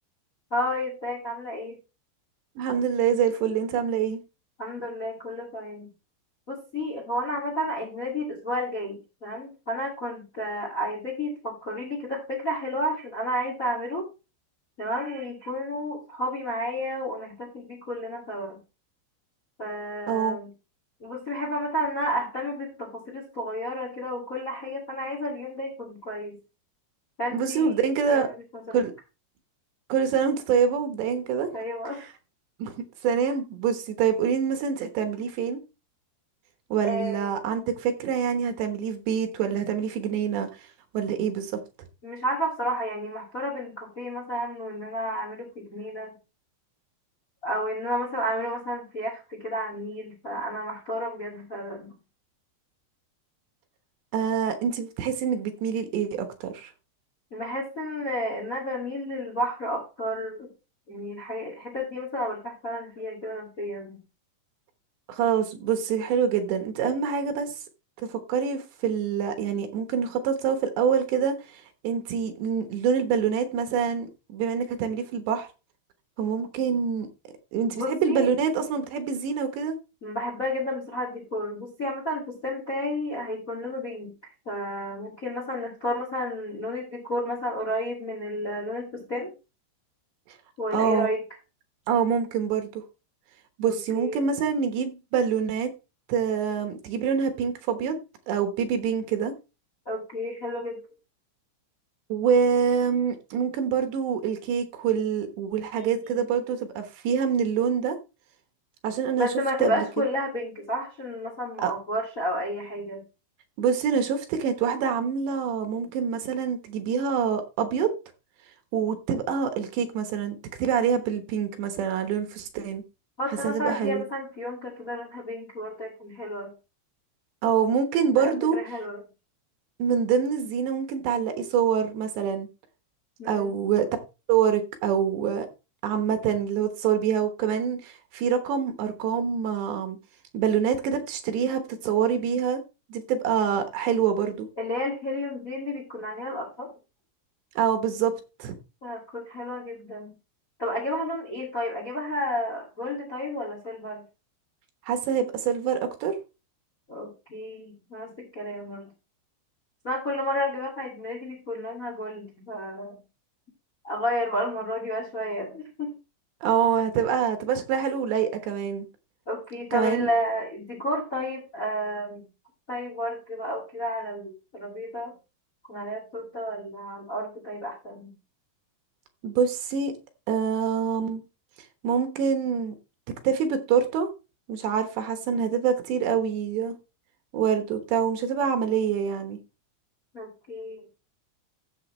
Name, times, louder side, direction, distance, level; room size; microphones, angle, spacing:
voice 1, 0.5-1.8 4.6-5.9 6.5-14.1 14.8-18.6 19.6-20.5 21.0-26.4 27.2-27.8 28.1-28.3 28.7-28.8 31.5-32.1 36.8-37.3 42.0-46.1 47.4-51.9 57.3-60.5 60.9-64.0 77.7-78.3 80.0-84.1 84.4-89.3 90.6-91.2 93.6-94.2 99.8-100.8 105.7-106.1 109.2-113.0 123.2-126.5 128.1-129.0 133.2-133.5 144.6-146.7 148.8-150.1 150.6-154.0 156.9-158.9 159.8-163.0 163.8-165.9 169.2-172.2 172.7-175.1 175.7-178.1 190.1-190.8, equal, 30° left, 1.4 m, -31 dB
voice 2, 2.6-4.2 20.1-20.4 27.3-28.3 28.7-28.9 29.9-31.5 32.6-32.7 33.0-35.6 36.7-40.7 40.9-41.6 54.1-56.7 65.1-67.6 68.0-75.5 76.2-77.1 77.5-79.7 90.7-91.1 91.9-92.8 93.6-95.7 96.1-98.0 98.3-99.3 102.1-108.0 108.8-109.3 109.6-109.8 111.6-111.7 113.6-117.9 118.7-122.8 123.4-124.0 127.4-128.6 129.8-132.5 133.3-133.9 134.3-135.5 135.8-140.0 140.3-142.6 142.9-144.5 147.6-148.1 148.4-148.5 154.9-156.2 166.4-168.9 169.7-170.1 179.2-179.9 180.3-181.2 181.8-182.7 183.2-184.1 184.5-186.7 187.3-189.4, right 7 dB, 70° right, 3.2 m, -25 dB
14.5 x 6.8 x 3.2 m
omnidirectional pair, 5.7 m